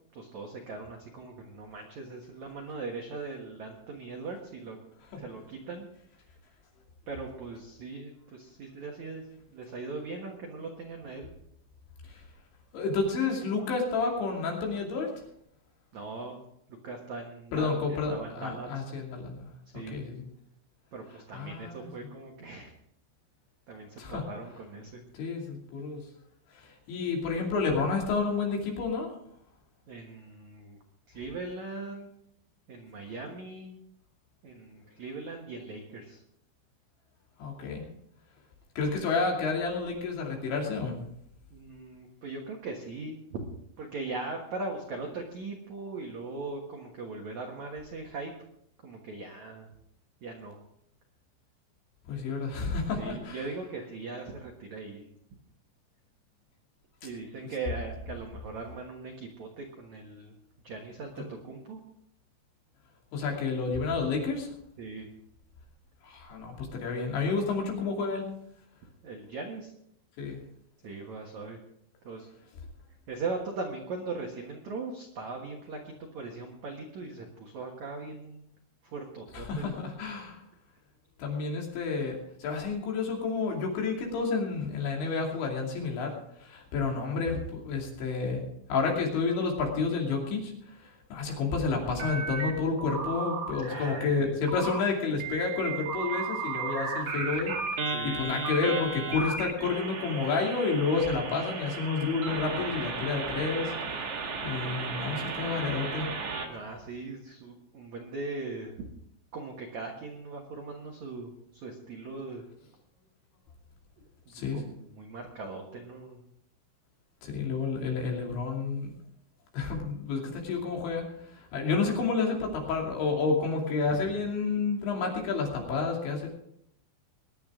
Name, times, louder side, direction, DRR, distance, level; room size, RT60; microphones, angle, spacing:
voice 1, 0.1-4.8 5.2-5.9 7.1-9.2 9.5-11.3 15.9-16.4 16.8-18.9 19.7-20.0 20.9-22.7 23.7-25.1 29.9-30.8 31.1-32.1 32.7-33.8 34.4-36.2 41.5-43.5 43.8-48.3 48.8-49.7 50.2-50.6 53.0-55.0 57.0-60.3 60.6-61.8 64.8-65.1 69.0-69.7 70.8-71.6 72.0-72.3 73.1-78.4 78.8-79.8 93.7-94.3 97.9-98.3 106.5-108.8 109.3-112.4 114.0-116.2, right 3 dB, 75° right, 1 dB, 1.6 m, -40 dB
voice 2, 12.7-15.1 17.5-19.5 19.9-20.3 21.3-21.9 24.0-24.2 25.1-26.0 26.5-29.1 37.4-37.8 38.8-41.0 52.1-53.5 63.1-64.5 66.0-68.3 70.2-70.4 79.3-80.4 81.2-86.1 86.4-88.4 88.7-90.5 90.8-104.1 104.4-106.1 114.3-114.6 117.2-118.9 119.5-121.1 121.3-126.3, left 4 dB, 65° left, 0 dB, 4.9 m, -30 dB
sound 1, 92.0-92.5 92.8-94.2 94.5-94.8 95.2-106.5, right 4 dB, 60° right, 1.5 m, -35 dB
21.5 x 11.0 x 3.7 m, 0.72 s
omnidirectional pair, 5.8 m